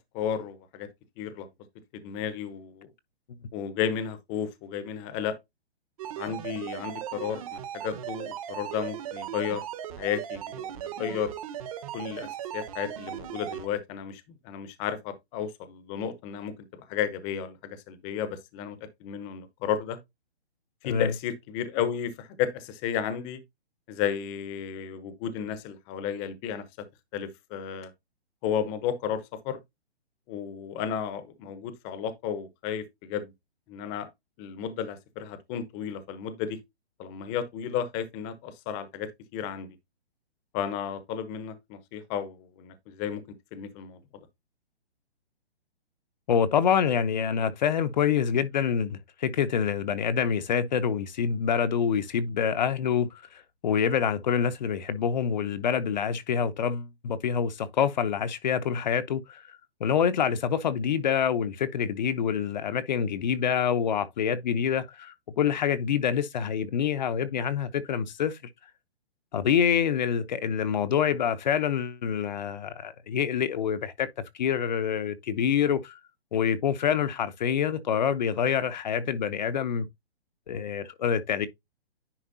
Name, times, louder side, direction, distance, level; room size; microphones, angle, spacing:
voice 1, 0.1-0.9 1.2-1.5 1.9-2.9 3.5-5.4 6.1-9.6 10.0-11.3 11.9-20.0 20.8-23.4 23.9-26.7 27.1-27.9 28.4-29.6 30.3-33.3 33.7-34.1 34.4-36.6 37.0-39.7 40.5-43.2 43.5-44.0, left 8 dB, 15° left, 0.9 m, -33 dB
sound 1, 6.0-13.7, right 11 dB, 35° right, 1.1 m, -37 dB
voice 2, 46.3-68.4 69.3-74.1 74.3-76.0 76.3-79.8 80.5-81.5, left 7 dB, 45° left, 0.8 m, -26 dB
10.0 x 5.0 x 2.6 m
hypercardioid pair, 155°, 32 cm